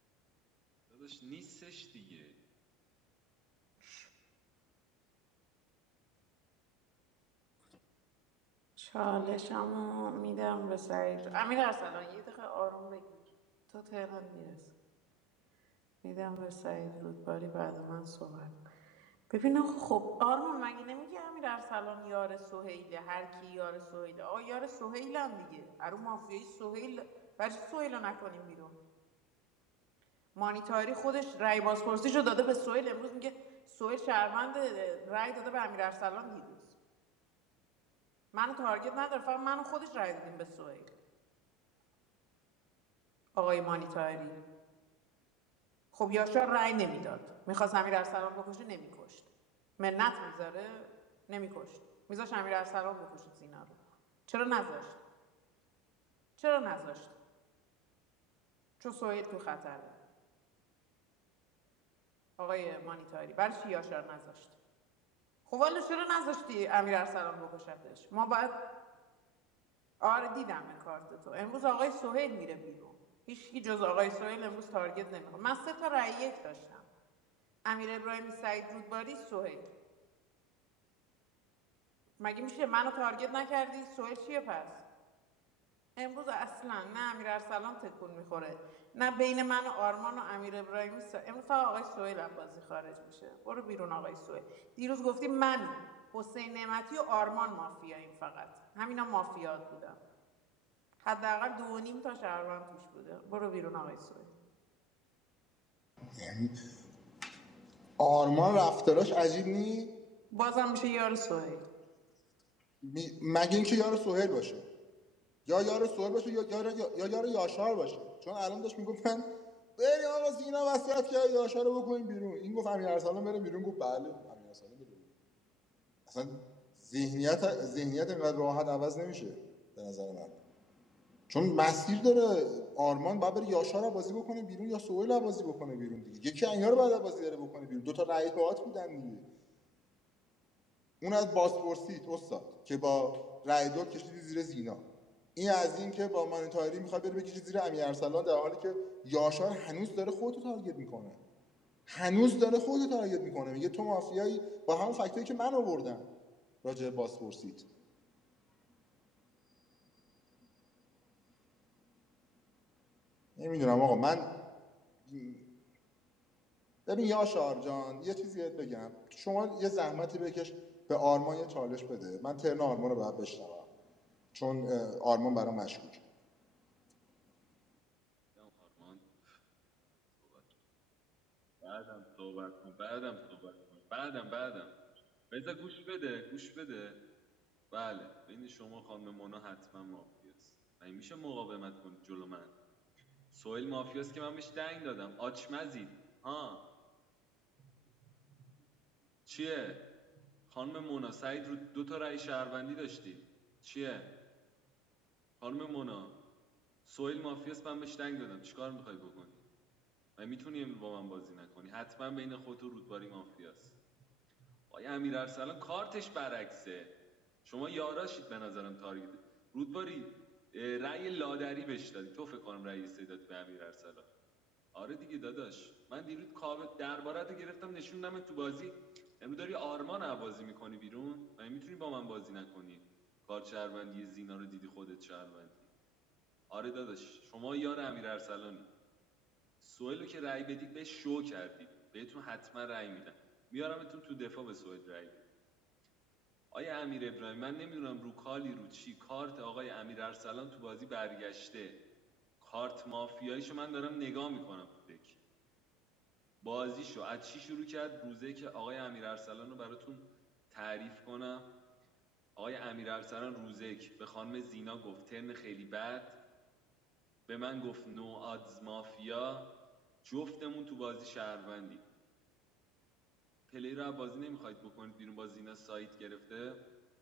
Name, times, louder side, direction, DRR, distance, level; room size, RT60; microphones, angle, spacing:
voice 1, 0.9-2.3 178.4-179.0 179.2-179.4 181.6-183.5 183.9-184.7 185.3-186.9 187.7-190.5 190.8-192.5 193.3-195.9 196.2-196.6 198.3-198.4 199.3-199.9 200.2-203.2 203.6-204.1 205.4-206.1 206.9-209.4 210.2-213.7 214.7-216.9 217.4-219.1 219.5-220.1 220.5-224.1 224.7-228.7 229.2-232.8 233.3-235.5 236.5-238.6 239.6-241.7 241.9-243.1 243.5-245.1 246.5-251.7 252.4-255.1 256.4-260.0 260.5-261.4 262.4-266.1 267.3-269.4 270.0-271.8 273.5-276.6, right 6 dB, 25° right, 5 dB, 1.4 m, -44 dB
voice 2, 8.8-13.0 13.7-14.6 16.0-18.7 19.3-27.0 27.4-28.7 30.4-33.3 33.8-36.6 38.3-40.8 43.3-44.3 45.9-47.2 47.5-49.2 49.8-50.9 51.3-51.7 52.1-53.1 53.4-53.7 54.3-54.8 56.4-57.1 58.8-59.9 62.4-64.2 65.5-68.5 70.0-72.9 73.3-76.8 77.6-79.6 82.2-84.7 86.0-88.5 88.9-92.9 93.2-94.4 94.8-95.8 96.1-98.5 98.7-99.9 101.0-102.7 102.9-104.3 110.3-111.6, right 11 dB, 60° right, 4 dB, 2.2 m, -36 dB
voice 3, 106.0-106.8 107.2-107.4 108.0-109.9 112.8-114.6 115.5-118.0 118.3-119.3 119.8-124.1 124.4-124.5 126.1-126.4 126.9-129.4 129.8-130.3 131.3-139.2 141.0-142.4 142.7-143.1 143.4-144.8 145.4-148.8 149.0-151.1 151.9-154.4 154.7-156.0 156.6-157.5 163.4-164.3 165.1-165.4 166.9-168.9 169.2-170.5 170.9-173.6 174.3-175.8, left 2 dB, 10° left, 7 dB, 1.4 m, -33 dB
24.5 x 18.5 x 8.0 m, 1.3 s
cardioid pair, 150°, 0 cm